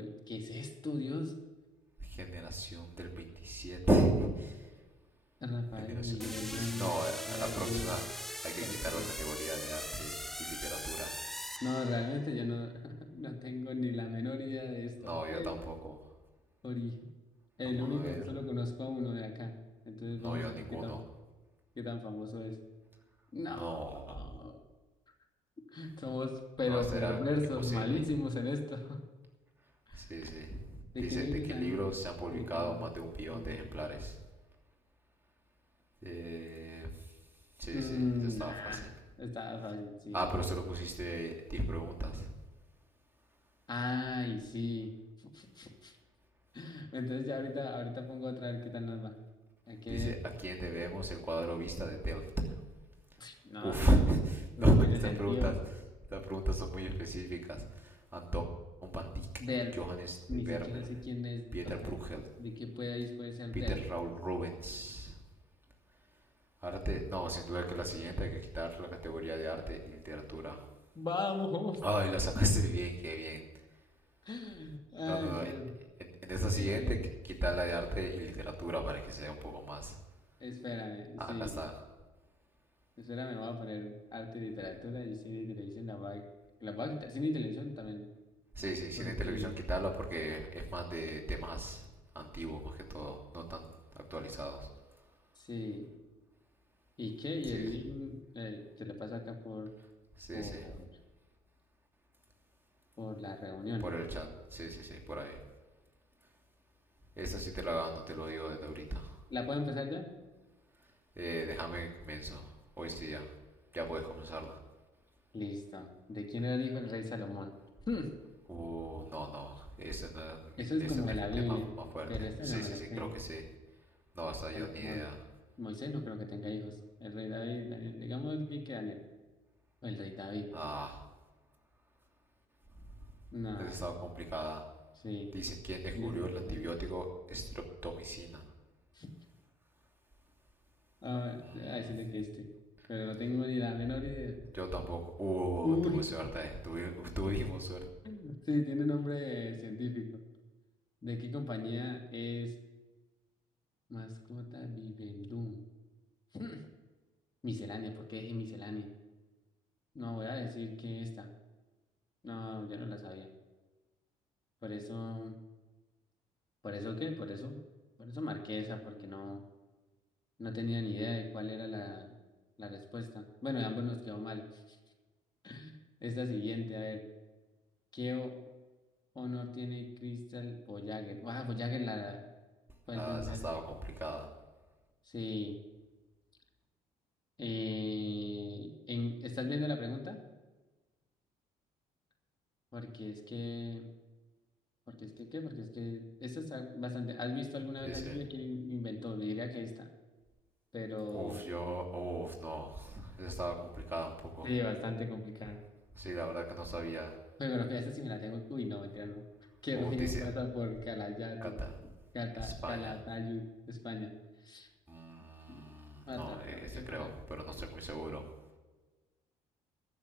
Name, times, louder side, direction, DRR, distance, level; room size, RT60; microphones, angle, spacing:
voice 1, 0.0-1.3 5.4-6.9 7.3-8.0 8.6-9.1 11.6-15.6 16.6-17.0 17.6-19.6 19.9-21.0 21.8-22.6 23.3-23.8 24.1-24.6 25.7-29.0 29.9-30.1 30.9-31.9 32.3-32.9 33.3-33.8 37.7-38.9 39.2-40.2 43.7-44.9 45.3-45.9 46.5-49.2 49.7-50.1 53.2-53.8 54.6-54.7 55.0-55.5 59.4-59.7 60.3-61.9 62.4-63.8 71.0-71.8 74.2-75.7 76.5-77.0 80.4-81.6 83.0-86.2 86.6-88.1 89.0-89.5 95.4-95.9 97.0-99.7 100.3-100.9 103.0-103.9 109.3-110.1 115.3-117.5 117.9-118.1 120.6-121.7 122.1-123.1 124.5-125.0 125.6-129.0 129.8-130.5 133.3-133.8 135.0-135.3 135.9-136.6 138.9-139.1 141.0-142.5 142.9-144.4 145.6-146.0 147.3-147.4 148.0-150.1 151.0-152.5 153.9-155.6 156.3-156.7 157.4-158.9 159.9-161.3 162.2-163.3 164.6-165.4 166.6-167.6 168.0-169.4 170.4-172.1 172.6-174.8 175.4-177.0 177.9-178.4 179.1-182.3 182.9-183.4 185.0-185.6 187.4-190.2 192.7-193.9 194.9-199.9 200.7-201.4 204.4-205.6 207.4-209.2 209.6-211.6 212.1-214.1 214.4-214.7 215.5-215.6 216.1-217.1, left 3 dB, 30° left, 3 dB, 2.7 m, -38 dB
voice 2, 2.0-4.6 5.8-8.0 8.4-11.1 15.0-16.0 17.6-18.2 20.2-21.0 23.5-24.2 26.7-27.2 27.6-28.0 29.9-34.2 36.0-36.9 37.6-38.9 40.1-42.3 49.9-52.2 53.6-55.6 56.1-58.5 58.8-59.3 59.7-60.8 61.5-62.3 63.5-65.2 66.6-70.7 71.8-73.4 75.1-75.5 76.0-77.0 77.2-79.9 81.2-81.8 88.6-91.8 92.1-93.7 93.9-94.7 97.5-97.8 100.2-100.7 103.8-105.4 107.2-109.2 111.2-112.4 112.8-113.3 113.7-114.6 118.5-121.0 121.3-123.4 124.1-125.2 130.5-131.1 133.6-134.6 135.3-137.5 137.8-138.4 141.4-141.9 144.5-147.8 182.9-184.3 197.8-198.2 201.1-204.5 206.0-207.1 209.8-210.3 211.4-211.8 212.4-213.0 214.9-218.2, right 1 dB, 15° right, 1 dB, 2.9 m, -37 dB
sound 1, 6.2-12.4, left 1 dB, ahead, 0.3 m, -42 dB
14.0 x 7.0 x 8.3 m, 1.2 s
supercardioid pair, 75°, 15 cm